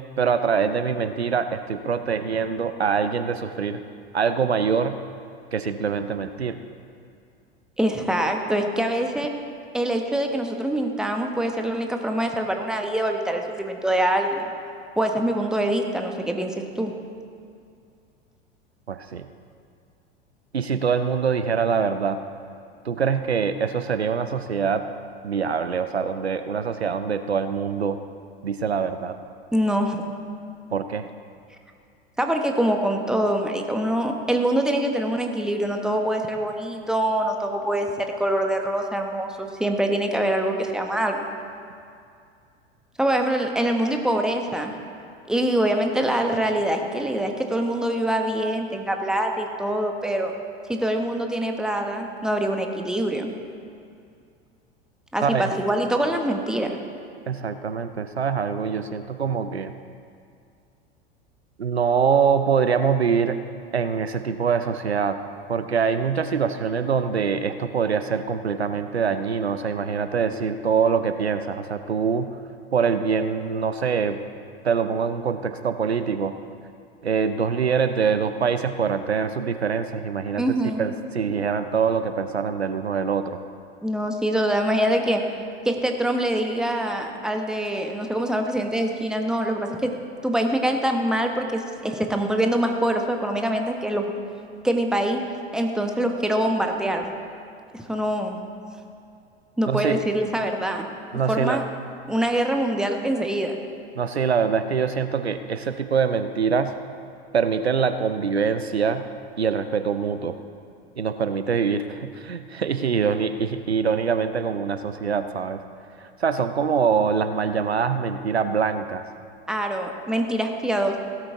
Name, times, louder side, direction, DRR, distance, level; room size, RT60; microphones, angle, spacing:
voice 1, 0.2-3.8 4.1-5.0 5.5-6.6 18.9-19.3 20.5-22.2 22.8-24.8 25.2-28.0 28.4-29.2 30.7-31.1 55.2-55.5 57.3-59.7 61.6-63.4 63.7-65.2 65.5-72.3 72.7-74.2 74.6-76.3 77.0-80.4 80.8-83.4 99.7-100.0 101.1-101.6 104.0-106.8 107.3-109.1 109.4-110.4 111.0-115.6 116.2-119.0, right 6 dB, 85° right, 10 dB, 0.6 m, -24 dB
voice 2, 7.8-9.3 9.7-14.5 15.0-16.9 29.5-30.0 32.2-41.3 43.0-44.8 45.3-50.3 50.7-53.3 55.1-56.8 80.4-80.8 83.8-85.2 85.6-89.9 90.2-94.0 94.6-95.2 95.5-97.1 97.7-98.4 99.6-100.9 101.3-101.6 102.1-103.6 119.5-121.0, right 1 dB, ahead, 3 dB, 1.2 m, -24 dB
16.0 x 13.0 x 3.8 m, 2.3 s
figure-of-eight pair, 85°, 31 cm